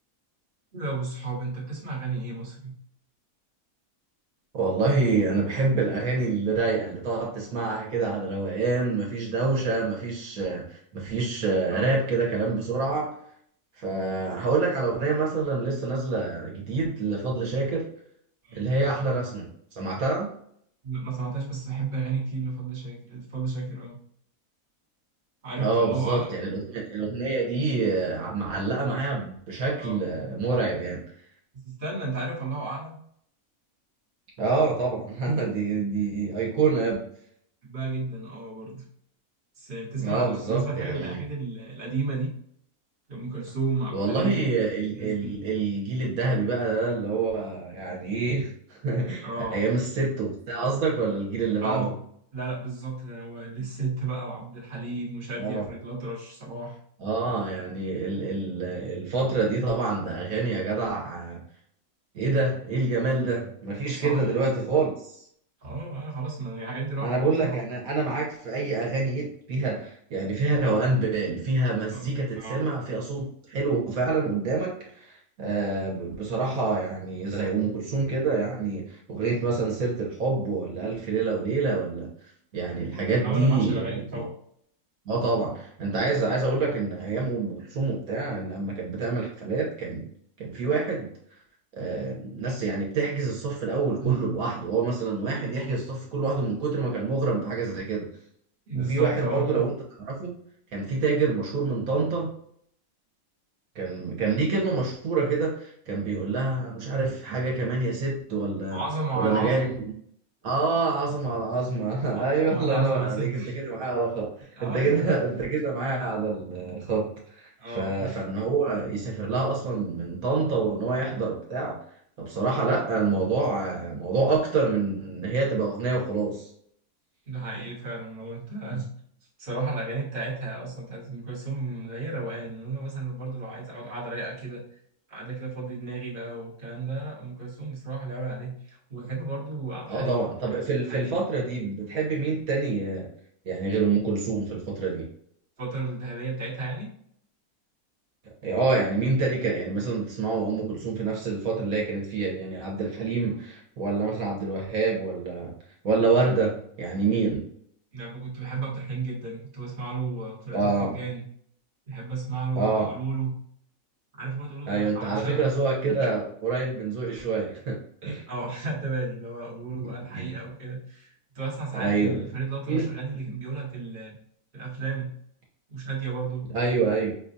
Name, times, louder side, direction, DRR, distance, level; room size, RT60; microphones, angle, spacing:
voice 1, 0.7-2.7 11.7-12.0 18.4-18.7 20.8-24.0 25.4-26.4 29.8-30.0 31.5-33.0 37.6-38.8 39.6-42.3 43.1-44.5 44.9-45.3 49.2-49.6 51.6-51.9 52.3-56.8 63.8-64.3 65.6-67.6 71.9-72.1 72.4-72.7 83.2-84.3 94.0-94.3 98.7-99.6 108.7-109.7 112.1-113.6 114.6-115.2 117.6-118.2 118.8-118.9 127.3-128.9 129.4-134.6 135.1-140.3 140.9-141.2 145.6-146.9 157.9-161.3 161.9-163.3 164.1-165.5 165.9-166.1 168.3-174.2 174.5-175.2 175.7-176.5, right 3 dB, 40° right, -4 dB, 1.3 m, -33 dB
voice 2, 4.5-13.1 13.8-17.8 18.5-20.3 25.6-31.0 34.4-37.0 40.0-41.2 43.9-51.9 55.4-55.7 57.0-61.4 62.1-65.2 67.0-82.1 82.5-84.2 85.1-90.1 90.4-91.1 91.8-98.1 98.7-99.7 100.1-100.3 100.7-102.3 103.7-108.8 109.1-109.7 110.4-114.3 114.6-117.1 117.4-121.8 122.2-126.5 139.9-143.1 143.4-145.1 148.4-155.5 155.8-157.5 160.5-160.9 162.6-162.9 164.7-168.2 169.7-169.8 170.1-170.4 171.7-172.2 172.7-172.9 176.5-177.1, right 3 dB, 80° right, -2 dB, 1.4 m, -27 dB
5.0 x 2.3 x 2.6 m, 0.64 s
omnidirectional pair, 1.5 m